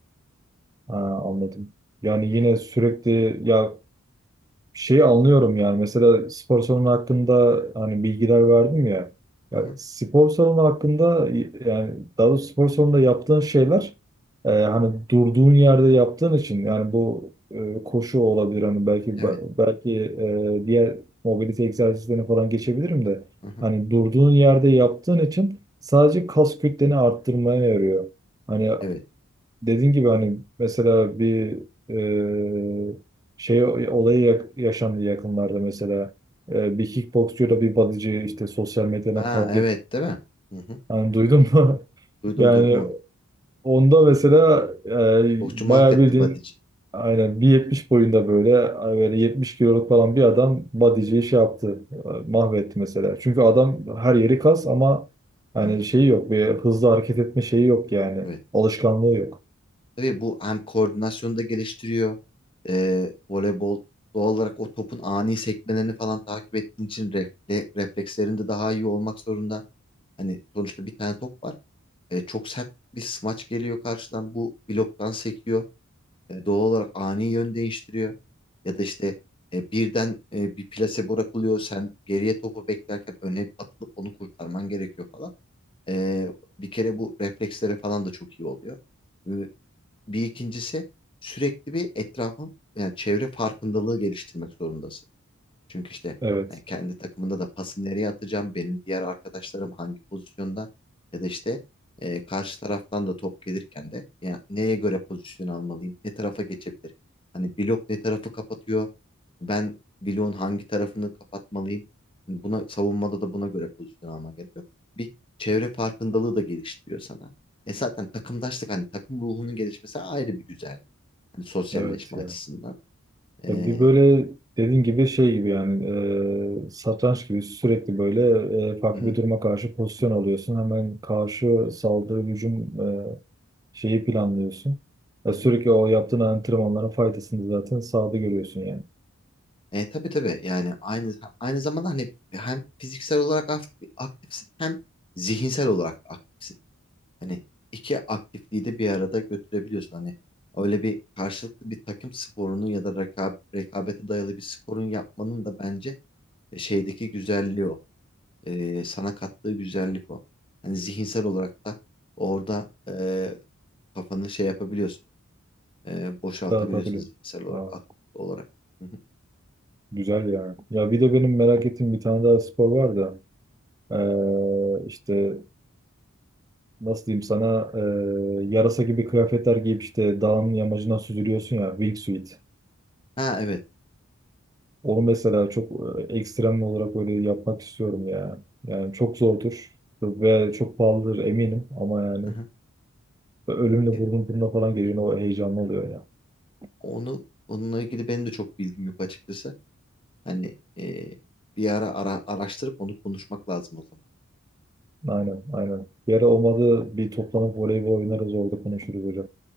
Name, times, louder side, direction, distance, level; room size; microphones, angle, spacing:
voice 1, 0.9-1.7 2.0-3.8 4.7-9.1 9.5-13.9 14.4-23.2 23.6-25.6 25.9-28.1 28.5-28.9 29.6-33.0 33.4-36.1 36.5-39.6 40.9-41.8 42.4-43.0 43.6-46.4 46.9-55.1 55.5-59.4 96.2-96.5 121.7-122.3 123.5-133.2 133.8-134.8 135.2-138.8 166.5-167.0 167.5-167.7 169.9-173.2 173.9-175.4 176.8-182.3 184.8-189.7 190.0-192.4 193.5-196.0 205.0-209.3, right 1 dB, 15° right, 0.6 m, -21 dB
voice 2, 39.1-40.2 40.5-40.8 42.2-42.9 45.4-45.8 46.2-46.3 55.6-55.9 58.2-58.4 60.0-62.2 62.6-63.8 64.1-69.6 70.2-71.5 72.1-72.6 72.9-75.6 76.3-78.1 78.6-79.1 79.5-83.5 84.0-84.1 84.4-84.9 85.1-85.3 85.9-86.3 86.6-88.1 88.4-88.7 89.3-89.5 90.1-90.8 91.2-92.5 92.7-95.0 95.7-96.1 96.5-100.7 101.1-101.6 102.0-106.7 107.3-108.2 108.7-108.9 109.4-109.7 110.0-111.1 111.5-111.8 112.3-114.5 115.0-115.1 115.4-117.3 117.7-120.8 121.4-122.7 123.4-123.8 128.9-129.1 135.3-135.4 139.7-143.7 144.0-144.8 145.2-146.5 147.2-147.4 147.8-148.2 148.5-150.1 150.6-155.9 156.5-157.8 158.5-159.1 159.4-160.2 160.6-161.7 162.2-163.4 163.9-165.0 165.8-167.8 168.1-168.4 168.8-168.9 183.2-183.6 192.2-192.5 196.8-197.2 197.5-199.5 200.2-201.1 201.6-203.8, left 1 dB, 25° left, 1.7 m, -28 dB
8.7 x 6.3 x 4.6 m
head